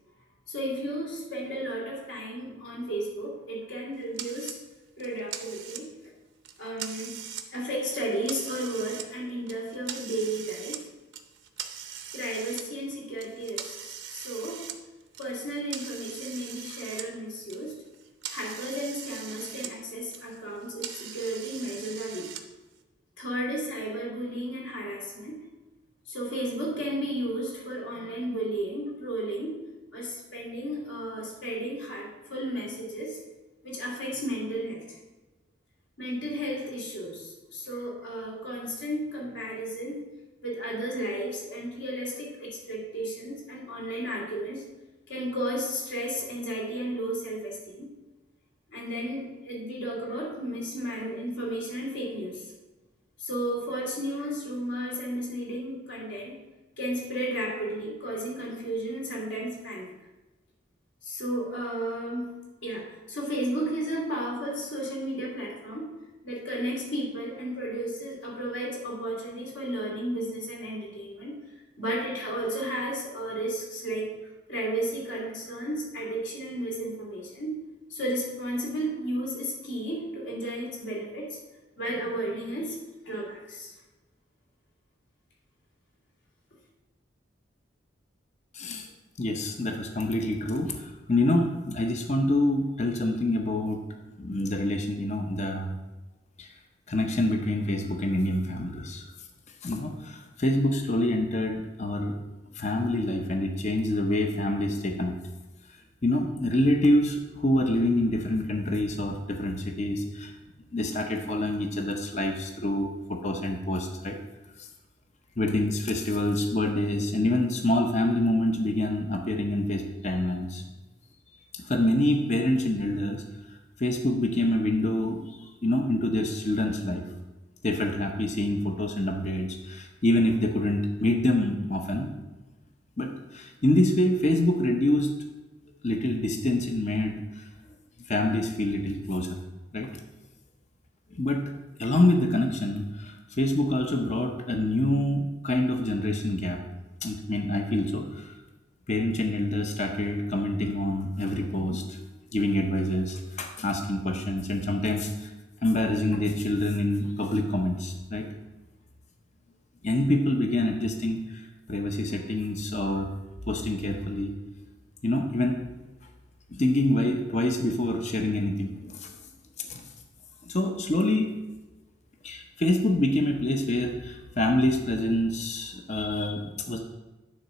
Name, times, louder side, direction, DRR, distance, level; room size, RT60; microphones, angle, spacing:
voice 1, 0.5-4.6 5.0-6.0 6.6-7.2 7.5-10.9 12.1-14.7 15.2-17.8 18.3-22.3 23.2-25.4 26.1-29.6 29.9-33.2 33.6-35.0 36.0-40.1 40.4-44.6 45.1-47.9 48.7-52.5 53.2-56.4 56.8-59.9 61.0-65.9 66.2-74.1 74.5-77.6 77.9-81.4 81.8-82.8 83.0-83.7, right 1 dB, 70° left, -3 dB, 2.6 m, -33 dB
sound 1, 4.2-4.6 5.0-6.1 6.4-7.5 7.8-9.1 9.5-10.8 11.1-12.6 13.2-17.1 17.4-19.7 20.0-22.4, right 9 dB, 70° right, 0.7 m, -40 dB
voice 2, 88.5-88.9 89.2-93.8 94.2-95.7 96.4-96.5 96.9-99.0 99.6-102.2 102.5-105.1 106.0-110.3 110.7-114.2 114.6-114.7 115.4-120.6 121.5-123.2 123.8-127.0 127.6-132.1 133.0-135.1 135.8-137.5 138.1-139.4 139.7-139.9 141.2-141.4 141.8-146.6 147.0-148.4 148.9-152.0 152.3-155.3 155.6-158.3 159.8-163.1 163.5-164.3 165.0-165.6 166.5-169.2 169.6-169.9 170.5-171.2 172.2-176.8, left 1 dB, 35° left, 4 dB, 0.6 m, -26 dB
9.8 x 4.0 x 5.6 m, 1.1 s
head